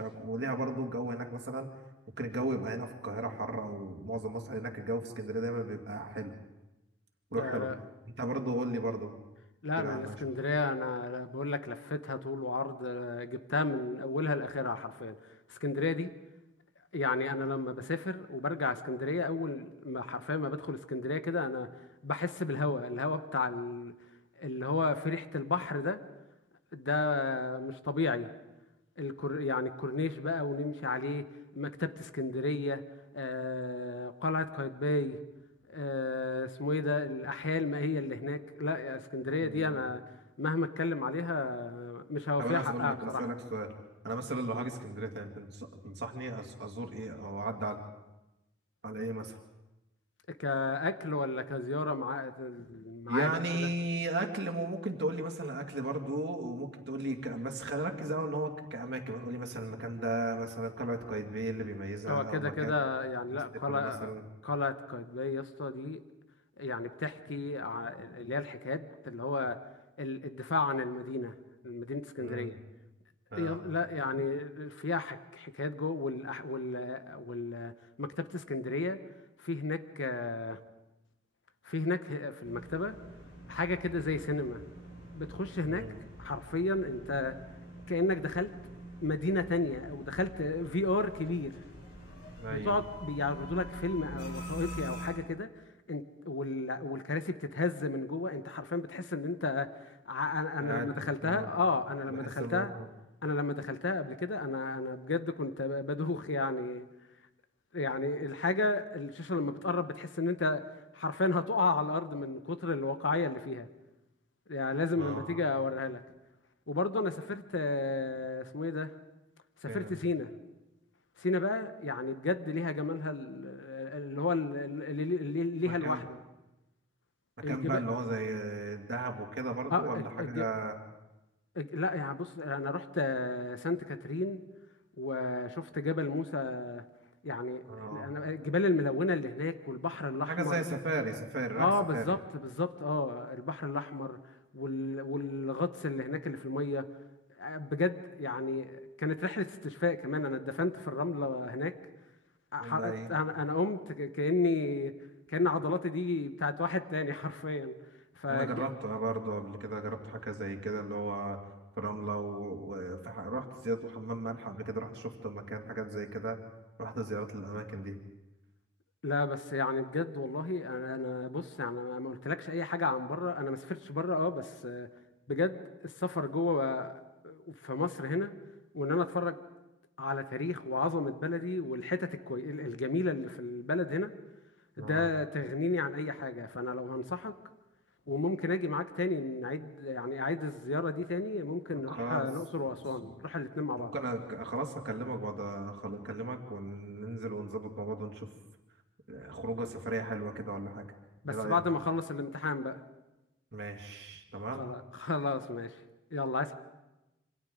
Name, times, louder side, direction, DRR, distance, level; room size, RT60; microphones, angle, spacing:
voice 1, 0.0-1.7 2.2-6.3 7.3-7.7 8.2-9.1 9.8-10.2 39.4-39.8 42.4-43.7 44.0-47.8 48.8-49.4 53.1-62.7 63.7-64.2 72.2-72.6 73.3-73.6 85.6-86.0 92.4-92.7 100.6-101.5 102.1-102.9 115.0-115.4 119.7-120.0 125.7-126.0 127.5-130.8 137.7-138.1 140.3-142.1 152.6-153.1 158.3-161.4 161.8-166.4 166.8-168.0 184.8-185.1 191.7-192.3 192.6-192.7 193.0-193.1 193.8-198.3 199.1-200.9 201.3-201.6 203.5-204.7, right 2 dB, 65° right, 2 dB, 2.2 m, -36 dB
voice 2, 7.4-7.8 9.6-15.2 15.5-16.1 16.9-21.7 22.0-23.9 24.4-26.0 26.7-28.3 29.0-31.2 31.6-32.8 33.1-35.2 35.7-40.0 40.4-43.2 50.4-53.7 62.1-64.1 64.4-66.0 66.6-69.6 70.0-71.3 71.6-72.5 73.3-77.7 78.0-79.0 79.4-80.6 81.6-83.0 83.5-84.6 85.1-85.8 86.2-87.3 87.9-88.5 89.0-91.5 92.5-95.5 95.9-99.7 100.1-102.7 103.2-106.9 107.7-110.6 110.9-113.7 114.5-116.0 116.7-118.9 119.6-120.3 121.2-126.2 127.4-127.8 129.7-130.5 131.6-134.4 135.0-136.8 137.2-140.6 141.6-144.2 144.5-146.8 147.4-151.7 152.5-154.9 155.3-157.8 158.2-158.5 169.0-174.9 175.3-178.3 178.7-179.4 180.0-184.1 184.8-187.3 188.1-193.9 201.2-202.8 204.6-205.7 206.1-206.5, left 3 dB, 85° left, 11 dB, 1.0 m, -33 dB
sound 1, 82.4-95.1, right 1 dB, 65° left, 7.5 m, -46 dB
27.0 x 25.0 x 3.8 m, 0.97 s
head